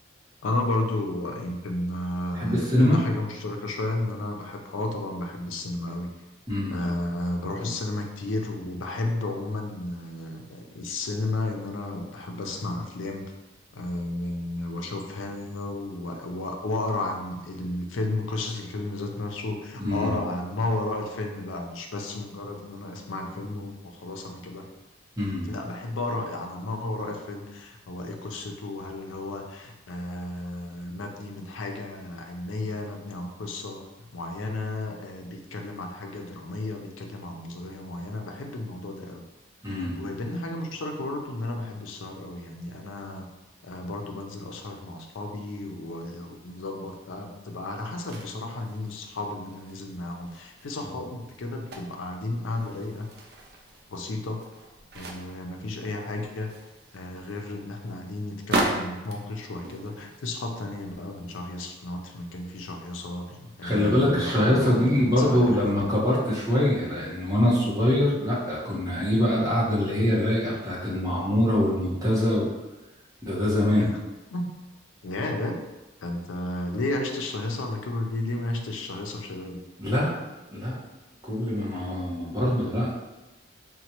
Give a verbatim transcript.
أنا برضه يمكن تحب بينا السينما؟ حاجة مشتركة شوية إن أنا باحب آه طبعًا باحب السينما أوي. إمم. آآ باروح السينما كتير وباحب عمومًا السينما إن أنا باحب أسمع أفلام آآ من وأشوفها و و وأقرا عن الفيلم، قصة الفيلم ذات نفسه، إمم. أقرا عن ما وراء الفيلم بقى، مش بس مجرد إن أنا أسمع الفيلم وخلاص على كده. إمم. لأ، باحب أقرا عن ما وراء الفيلم، هو إيه قصته، هل هو آآ مبني من حاجة علمية، مبني عن قصة معيّنة، آآ بيتكلم عن حاجة درامية، بيتكلم عن نظرية معيّنة، باحب الموضوع ده أوي. إمم. وبيننا حاجة مشتركة برضه إن أنا باحب السهر أوي، يعني أنا آآ برضه بانزل أسهر مع أصحابي و ونضبّط بقى، بتبقى على حسب بصراحة مين الصحاب اللي أنا نازل معاهم. في صحاب كده بتبقى قاعدين قعدة رايقة بسيطة، آآ ما فيش أي حاجة آآ غير إن إحنا قاعدين نتكلم ونتناقش وهكذا. في صحاب تانيين بقى بنشهيص، نقعد في مكان فيه شهيصة، خلّي آآ بالك الشهيصة دي برضه نسرح. لمّا كبرت شوية، لإن وأنا صغير لأ، كنا إيه بقى القعدة اللي هي الرايقة بتاعة المعمورة والمنتزه و ده ده زمان. ياه! ده أنت ليه عِشت الشهيصة على كِبَر دي، ليه ما عِشتش الشهيصة شبابي؟ لأ، لأ، كل ما هو برضه لأ.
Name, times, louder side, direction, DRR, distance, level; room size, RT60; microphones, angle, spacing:
voice 1, 0.4-6.1 6.7-13.3 13.7-24.7 25.5-39.2 39.7-43.3 43.6-53.1 53.9-54.5 54.9-56.5 56.9-65.9 73.8-74.0 74.3-74.5 75.0-75.6 76.0-79.6, left 2 dB, 85° left, 3 dB, 0.5 m, -33 dB
voice 2, 2.4-3.0 6.5-6.8 19.8-20.2 25.2-25.5 39.6-40.0 63.6-72.5 73.2-73.9 79.8-80.1 80.5-80.8 81.3-83.0, left 1 dB, 20° right, -9 dB, 1.0 m, -24 dB
sound 1, 47.7-49.1 49.5-52.1 52.4-55.5 55.9-61.6 62.0-62.1, right 2 dB, 50° right, 0.4 m, -36 dB
4.1 x 2.2 x 2.9 m, 1.1 s
head